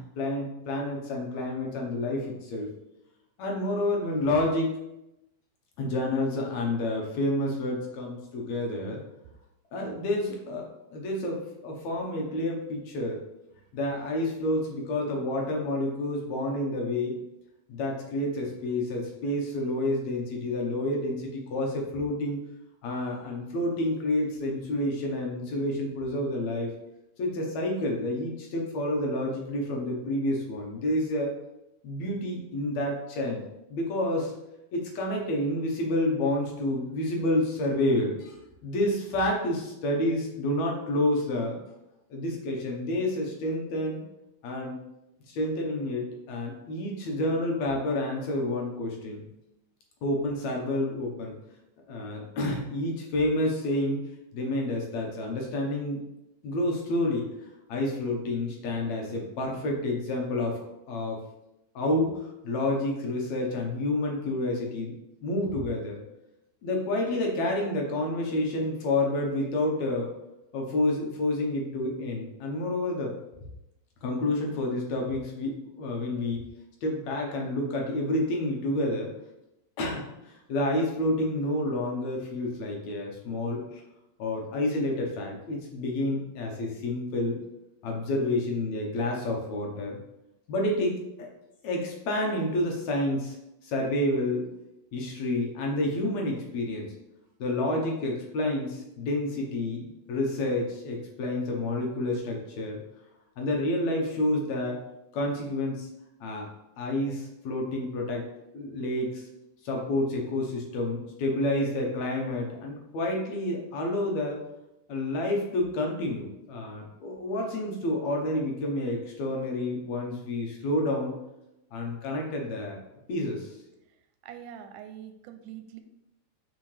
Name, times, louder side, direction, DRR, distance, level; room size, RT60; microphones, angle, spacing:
voice 1, 0.0-2.7 3.4-4.7 5.8-9.0 9.7-10.7 10.9-13.2 13.7-17.2 17.7-22.4 22.8-26.7 27.2-31.3 31.8-34.3 34.7-38.4 38.6-41.6 42.1-44.0 44.4-44.8 45.3-49.2 50.0-51.3 51.9-56.0 56.4-57.3 57.7-61.2 61.8-64.9 65.2-66.0 66.6-70.1 70.5-73.1 74.0-76.4 76.8-79.1 79.8-83.8 84.2-87.4 87.8-90.0 90.5-91.3 91.6-93.4 93.6-94.5 94.9-96.8 97.4-102.8 103.4-104.8 105.1-105.9 106.2-106.5 106.8-108.3 108.5-109.3 109.6-114.4 114.9-121.1 121.7-122.8 123.1-123.6, left 1 dB, 65° left, 0 dB, 2.3 m, -29 dB
voice 2, 124.2-125.8, right 10 dB, 85° right, 8 dB, 2.2 m, -43 dB
8.2 x 4.9 x 3.3 m, 0.88 s
omnidirectional pair, 3.6 m